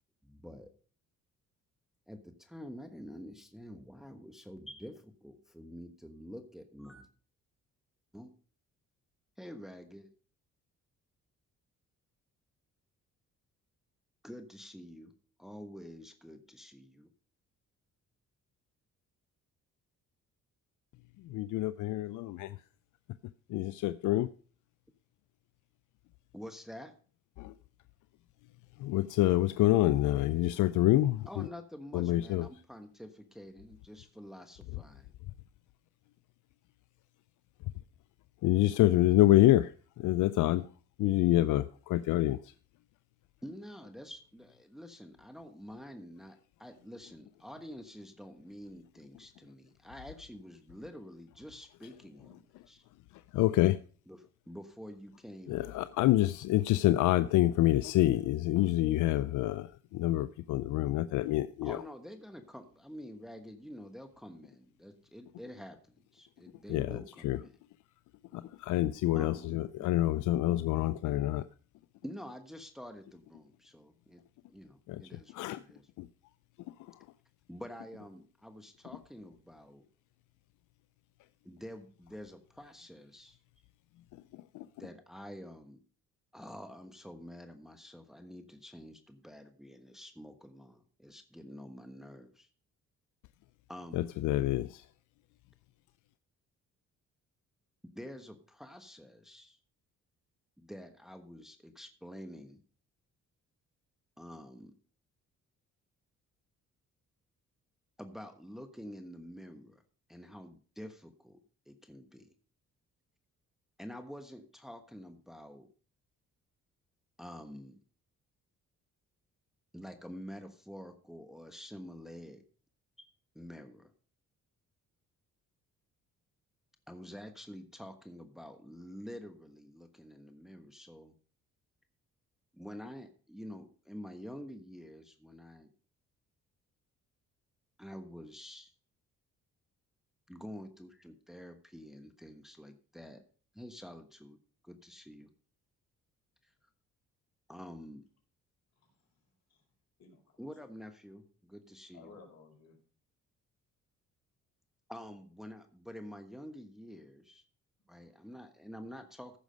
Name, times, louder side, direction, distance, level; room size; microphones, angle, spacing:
voice 1, 0.2-0.7 2.1-7.1 8.1-8.3 9.4-10.1 14.2-15.1 15.4-17.1 26.3-26.9 31.3-35.1 43.4-52.8 54.0-55.6 61.6-67.6 69.1-69.9 72.0-74.2 74.5-75.9 77.5-79.8 81.4-83.4 84.8-85.8 86.3-92.5 93.7-94.1 97.9-99.6 100.6-102.6 104.2-104.7 108.0-109.8 110.1-111.4 111.7-112.3 113.8-115.7 117.2-117.8 119.7-122.4 123.0-123.9 126.9-131.1 132.5-135.7 137.8-138.7 140.3-143.2 143.5-144.4 144.6-145.3 147.5-148.0 150.4-152.2 154.9-157.4 157.9-159.4, equal, ahead, 1.2 m, -48 dB
voice 2, 21.3-22.5 23.5-24.3 27.4-27.5 28.8-31.5 31.9-32.5 38.4-39.7 40.0-40.7 41.0-42.4 53.3-53.8 55.5-61.8 66.7-67.4 68.3-71.4 74.9-75.0 75.3-75.6 76.0-76.1 84.5-84.6 93.9-94.8, left 15 dB, 85° left, 0.5 m, -27 dB
voice 3, 148.7-149.2 149.5-149.6 150.0-150.4 151.9-152.8 157.9-158.3, left 4 dB, 60° left, 5.0 m, -57 dB
15.0 x 6.2 x 5.2 m
cardioid pair, 90°, 30 cm